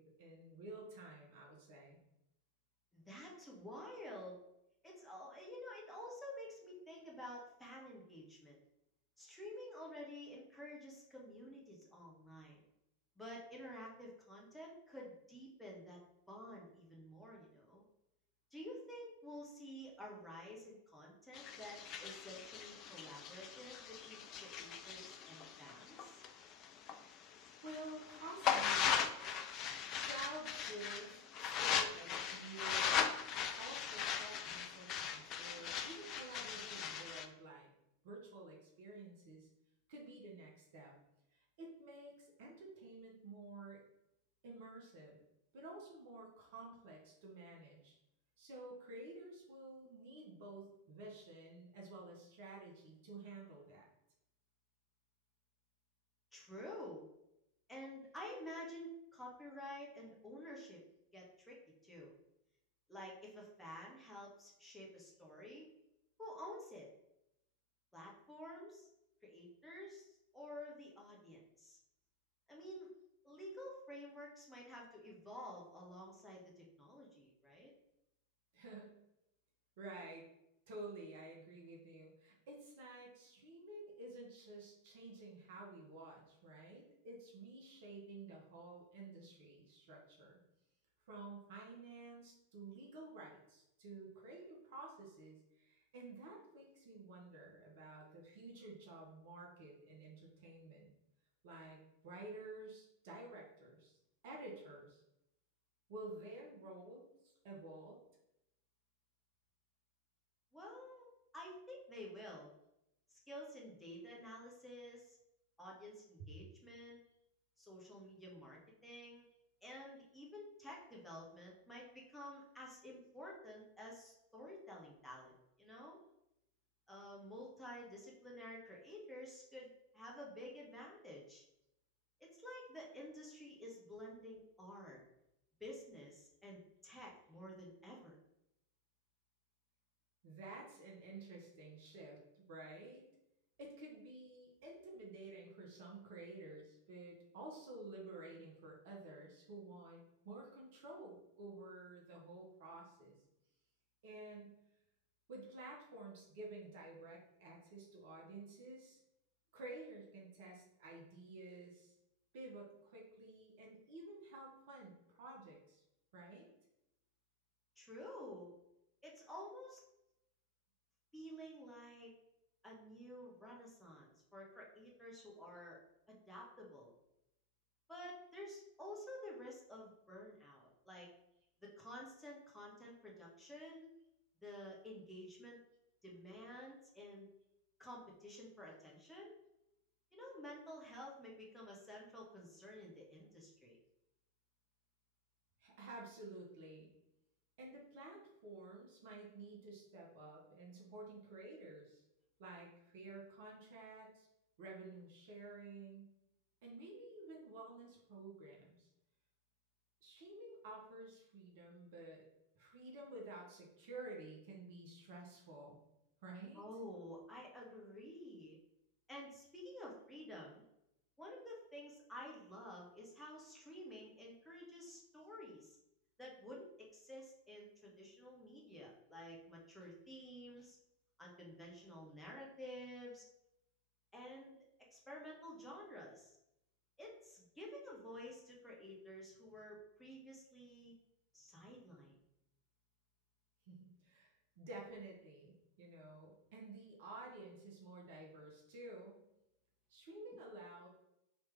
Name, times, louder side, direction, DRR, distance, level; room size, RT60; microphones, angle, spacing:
voice 1, 0.0-2.0 27.6-29.0 29.6-33.2 33.4-37.7 38.0-39.5 39.9-40.9 41.3-43.8 44.4-45.2 45.5-48.0 48.4-53.9 78.5-79.0 79.8-80.3 80.7-90.4 91.1-100.9 101.4-101.8 102.0-105.0 105.9-107.1 107.4-108.0 116.2-116.3 140.2-143.0 143.6-153.1 154.0-154.6 155.3-159.0 159.5-161.9 162.3-165.8 166.1-166.5 193.2-193.3 195.6-196.9 197.6-202.0 202.4-204.3 204.6-206.1 206.6-208.9 210.0-212.2 212.5-215.8 216.2-216.8 243.7-249.2 249.9-250.9, right 2 dB, 50° right, -1 dB, 0.9 m, -52 dB
voice 2, 2.9-4.4 4.8-8.6 9.2-12.6 13.2-16.0 16.3-17.8 18.5-26.2 56.3-57.0 57.7-60.8 61.1-61.6 61.8-62.1 62.9-65.7 66.2-66.9 67.9-68.9 69.2-71.8 72.5-72.9 73.2-77.7 110.5-112.5 113.1-115.2 115.6-117.0 117.6-119.2 119.6-125.3 125.6-126.0 126.9-131.4 132.2-135.0 135.6-138.2 167.8-168.5 169.0-169.8 171.1-172.1 172.6-175.8 176.1-176.9 177.9-181.1 181.6-183.9 184.4-185.6 186.0-187.3 187.8-189.4 190.1-193.8 216.5-218.6 219.1-220.6 221.2-225.8 226.2-230.8 231.2-233.2 234.1-234.6 234.9-236.4 237.0-240.9 241.3-242.1, left 1 dB, 5° left, -4 dB, 0.9 m, -52 dB
sound 1, 21.3-27.0 27.4-37.2, left 8 dB, 35° left, 0.3 m, -39 dB
3.1 x 3.1 x 3.3 m, 0.83 s
figure-of-eight pair, 90°, 0 cm